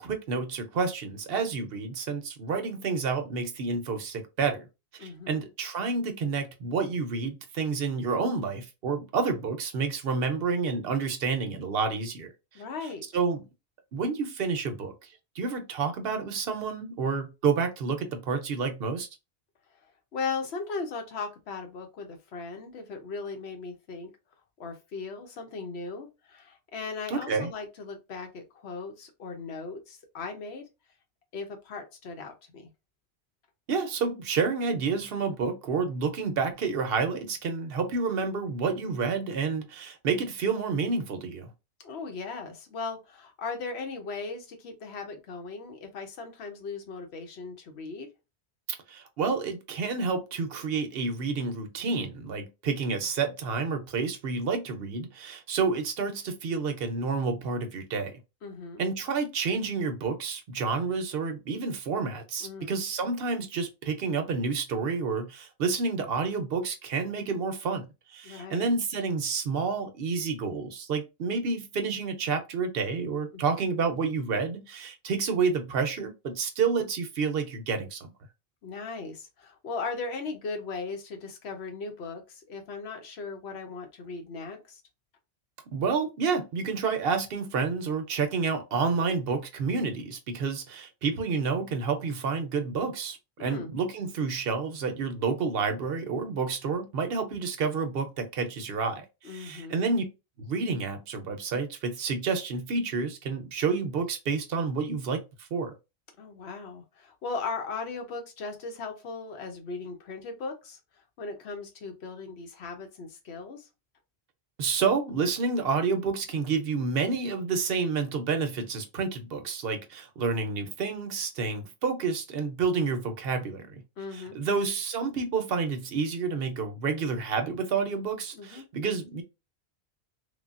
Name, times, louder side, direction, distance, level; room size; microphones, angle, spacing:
voice 1, 0.0-4.7 5.0-12.3 13.1-13.4 13.9-19.1 27.1-27.5 33.7-41.5 48.9-58.2 58.8-78.1 85.7-100.0 100.4-105.7 114.6-123.8 124.1-129.2, right 5 dB, 70° right, 0.8 m, -29 dB
voice 2, 5.0-5.4 12.5-13.0 19.8-24.1 24.6-30.6 31.3-32.7 41.8-48.1 58.4-58.8 62.4-62.7 68.2-68.7 73.3-73.6 78.6-84.8 93.4-93.7 99.2-99.8 106.2-113.7 124.0-124.4 128.3-128.7, left 4 dB, 75° left, 1.0 m, -38 dB
3.3 x 2.2 x 2.4 m
omnidirectional pair, 1.1 m